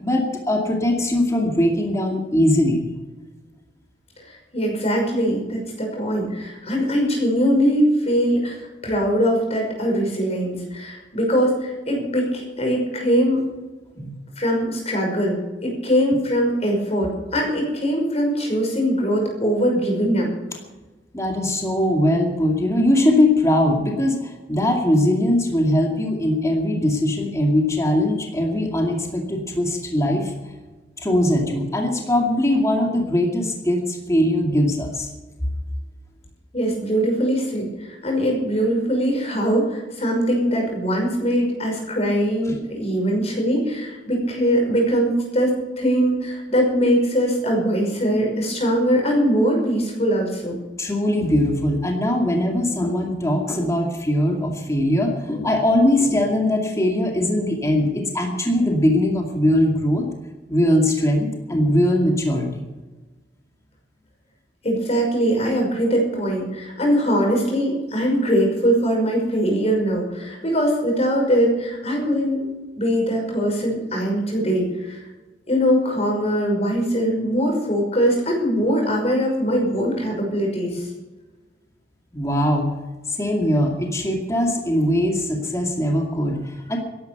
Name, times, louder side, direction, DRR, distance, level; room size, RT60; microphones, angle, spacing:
voice 1, 0.0-2.9 14.0-14.1 21.1-24.2 24.5-30.3 31.0-35.1 42.5-42.6 50.8-60.0 60.5-62.7 82.1-82.7 83.1-86.8, left 1 dB, 15° left, 1 dB, 2.3 m, -21 dB
voice 2, 4.3-13.4 14.4-20.3 36.5-50.6 64.6-72.5 72.8-75.0 75.5-80.9, equal, 35° left, 0 dB, 5.8 m, -21 dB
14.0 x 11.5 x 6.8 m, 1.2 s
head